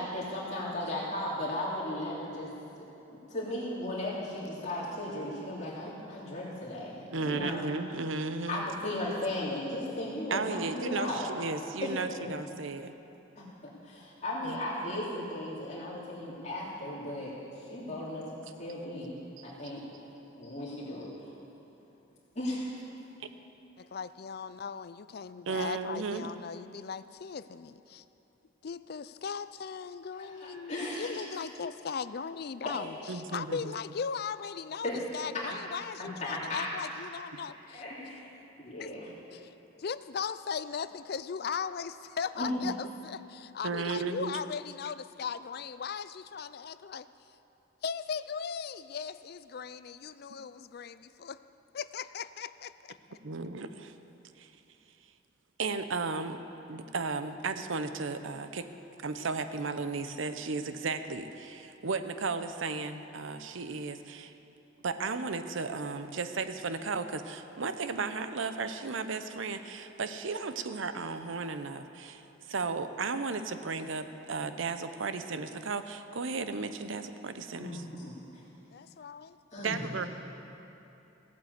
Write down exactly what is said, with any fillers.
After sometimes I got caught, but I wouldn't let it just. To me, whenever she decides to drink, she'll be like, I, I drank today. Mm-hmm, mm-hmm. I can see her saying it. I mean, you know, she is. You know, she gonna say it. I mean, I did some things, and I would tell you after, but she bold enough to still be. I think when she do it. Act like you don't know, and you can't even act like you don't know. You be like, Tiffany, did the sky turn green? You look like the sky green, don't you? I be like, you already know the sky green. Why is you trying to act like you don't know? Just don't say nothing, because you always tell yourself. I be like, you already know the sky green. Why is you trying to act like, is it green? Yes, it's green, and you knew it was green before. And um, um, I just wanted to uh, kick, I'm so happy my little niece said she is exactly what Nicole is saying. Uh, she is. But I wanted to um, just say this for Nicole, because one thing about her, I love her. She's my best friend, but she don't toot her own horn enough. So I wanted to bring up uh, Dazzle Party Centers. Nicole, go ahead and mention Dazzle Party Centers. That's right. Dazzle Girl.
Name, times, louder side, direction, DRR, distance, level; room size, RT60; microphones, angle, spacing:
voice 1, 0.0-2.5 3.3-7.6 8.5-11.3 11.8-11.9 13.4-13.5 13.8-19.8 20.4-21.3 22.3-22.7 30.2-31.2 34.8-35.1 36.5-36.7 37.7-38.2 38.6-39.1 42.4-42.7 77.5-78.2 79.5-80.1, left 1 dB, 35° left, -6 dB, 3.1 m, -36 dB
voice 2, 7.1-8.6 10.3-12.9 14.4-14.6 19.4-19.5 25.5-26.3 33.1-33.6 43.6-44.4 53.2-53.9 54.4-54.5 55.6-56.4 56.7-58.7 59.0-64.3 64.8-77.8 79.6-80.0, right 4 dB, 75° right, 10 dB, 0.7 m, -34 dB
voice 3, 23.8-28.0 28.6-32.9 33.3-35.3 35.7-35.9 36.2-36.9 37.1-37.8 38.8-38.9 39.3-39.5 39.8-47.1 47.8-51.4 51.7-53.2 78.7-79.4, left 6 dB, 50° left, 13 dB, 0.4 m, -38 dB
15.5 x 8.5 x 8.1 m, 3.0 s
head